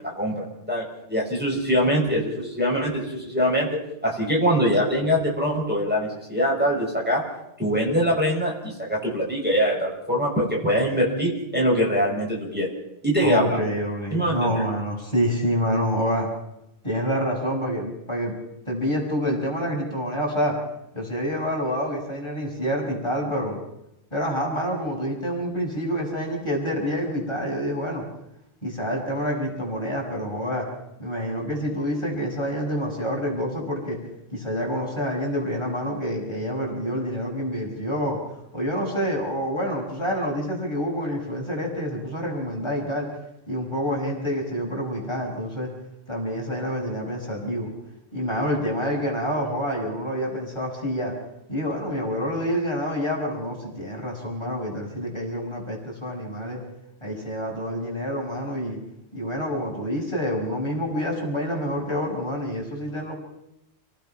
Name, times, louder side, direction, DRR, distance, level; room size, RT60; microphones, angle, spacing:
voice 1, 0.0-3.7 4.0-7.2 7.6-12.7 13.0-13.6 14.1-14.6, equal, 10° right, -3 dB, 6.0 m, -23 dB
voice 2, 13.2-16.3 16.8-18.3 18.7-20.6 20.9-23.6 24.1-28.1 28.6-30.7 31.0-34.0 34.3-38.2 38.5-43.1 43.5-45.7 46.1-47.7 48.1-51.1 51.5-56.6 57.0-58.8 59.1-63.2, equal, 25° left, -2 dB, 6.2 m, -27 dB
29.5 x 19.0 x 5.9 m, 0.85 s
omnidirectional pair, 1.2 m